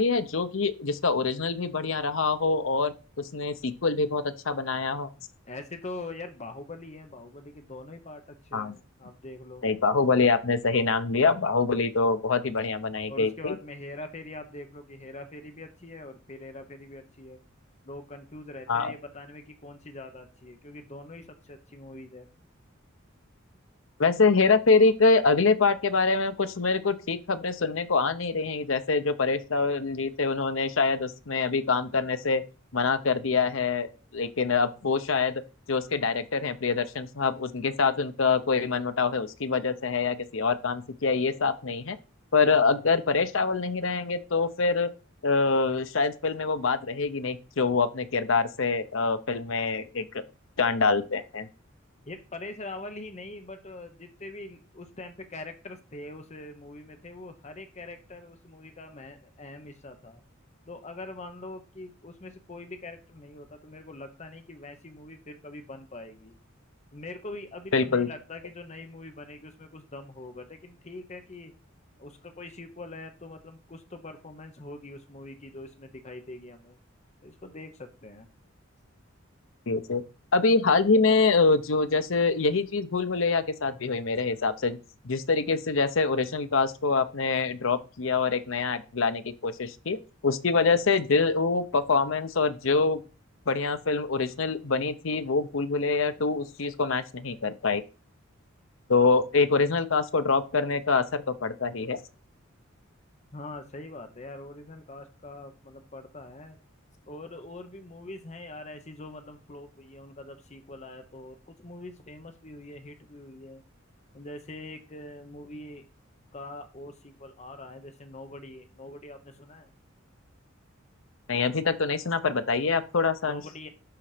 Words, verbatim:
है जो कि जिसका ओरिजिनल भी बढ़िया रहा हो और उसने सीक्वल भी बहुत अच्छा बनाया हो। ऐसे तो यार बाहुबली है, बाहुबली के दोनों ही पार्ट अच्छे हाँ, हैं, आप देख लो। नहीं बाहुबली आपने सही नाम लिया, बाहुबली तो बहुत ही बढ़िया बनाई और गई उसके थी। बाद में हेरा फेरी आप देख लो कि हेरा फेरी भी अच्छी है और फिर हेरा फेरी भी अच्छी है। लोग कंफ्यूज रहते हैं ये हाँ, बताने में कि कौन सी ज्यादा अच्छी है, क्योंकि दोनों ही सबसे अच्छी मूवीज है। वैसे हेरा फेरी के अगले पार्ट के बारे में कुछ मेरे को ठीक खबरें सुनने को आ नहीं रही हैं, जैसे जो परेश रावल जी थे उन्होंने शायद उसमें अभी काम करने से मना कर दिया है। लेकिन अब वो शायद जो उसके डायरेक्टर हैं प्रियदर्शन साहब, उनके साथ उनका कोई मनमुटाव है उसकी वजह से है या किसी और काम से किया, ये साफ नहीं है। पर अगर परेश रावल नहीं रहेंगे तो फिर अ, शायद फिल्म में वो बात रहेगी नहीं जो वो अपने किरदार से अ, फिल्म में एक जान डालते हैं। ये परेश रावल ही नहीं बट जितने भी उस टाइम पे कैरेक्टर्स थे उस मूवी में थे, वो हर एक कैरेक्टर उस मूवी का मैं अहम हिस्सा था। तो अगर मान लो कि उसमें से कोई भी कैरेक्टर नहीं होता तो मेरे को लगता नहीं कि वैसी मूवी फिर कभी बन पाएगी। मेरे को भी अभी तक नहीं बिल्कुल। लगता कि जो नई मूवी बनेगी उसमें कुछ दम होगा, लेकिन ठीक है कि उसका कोई सीक्वल है तो मतलब कुछ तो परफॉर्मेंस होगी उस मूवी की जो इसमें दिखाई देगी हमें, तो इसको देख सकते हैं। जी जी। अभी हाल ही में अ, जो जैसे यही चीज भूल भुलैया के साथ भी हुई मेरे हिसाब से। जिस तरीके से जैसे ओरिजिनल कास्ट को आपने ड्रॉप किया और एक नया एक्ट लाने की कोशिश की, उसकी वजह से जो वो परफॉर्मेंस और जो बढ़िया फिल्म ओरिजिनल बनी थी वो भूल भुलैया टू उस चीज को मैच नहीं कर पाई। तो एक ओरिजिनल कास्ट को ड्रॉप करने का असर तो पड़ता ही है। हाँ सही बात है यार, ओरिजिनल कास्ट का मतलब पड़ता है। और और भी मूवीज हैं यार ऐसी जो मतलब फ्लॉप हुई है, उनका जब सीक्वल आया तो कुछ मूवीज फेमस भी हुई है, हिट भी हुई है। जैसे एक मूवी का और सीक्वल आ रहा है जैसे नोबडी। नोबडी आपने सुना है? नहीं अभी तक तो नहीं सुना, पर बताइए आप थोड़ा सा। नोबडी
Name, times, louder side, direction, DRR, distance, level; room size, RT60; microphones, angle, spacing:
voice 1, 0.0-5.1 8.5-8.7 9.6-13.6 18.7-18.9 24.0-32.4 32.7-35.4 35.7-42.0 42.3-44.9 45.2-50.2 50.6-51.5 67.7-68.1 79.7-80.0 80.3-84.8 85.0-93.0 93.5-97.8 98.9-102.0 121.3-123.4, left 4 dB, 70° left, 11 dB, 0.8 m, -25 dB
voice 2, 5.4-9.6 13.1-17.4 17.8-22.3 52.0-60.2 60.7-66.3 66.9-71.5 72.0-76.8 77.2-78.3 103.3-106.6 107.1-113.6 114.1-115.8 116.3-119.7 123.2-123.7, left 2 dB, 35° left, 7 dB, 1.0 m, -43 dB
11.5 x 4.2 x 5.0 m, 0.35 s
head